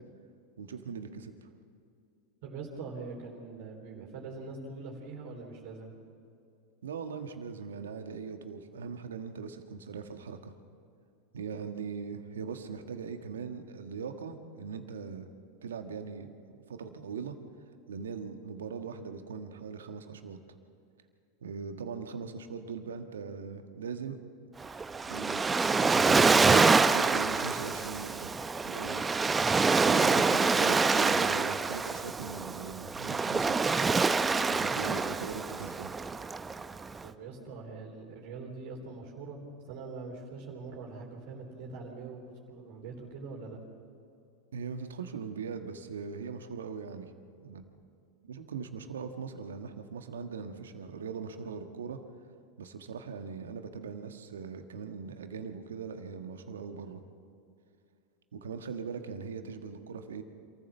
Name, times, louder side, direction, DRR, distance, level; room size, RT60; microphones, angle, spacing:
voice 1, 0.6-1.5 6.8-10.5 11.3-15.3 15.6-17.3 17.9-20.4 21.4-24.2 25.0-26.6 26.9-28.3 28.6-29.1 29.8-33.6 34.5-35.9 44.5-47.1 47.4-47.6 48.3-52.0 52.6-57.0 58.3-60.2, right 6 dB, 80° right, 7 dB, 1.5 m, -40 dB
voice 2, 2.4-5.9 37.0-39.4 39.7-43.6, right 4 dB, 60° right, -1 dB, 3.8 m, -43 dB
Waves surf, 24.6-37.0, right 4 dB, 15° right, 0.8 m, -26 dB
26.5 x 14.5 x 7.2 m, 2.5 s
hypercardioid pair, 90°, 0 cm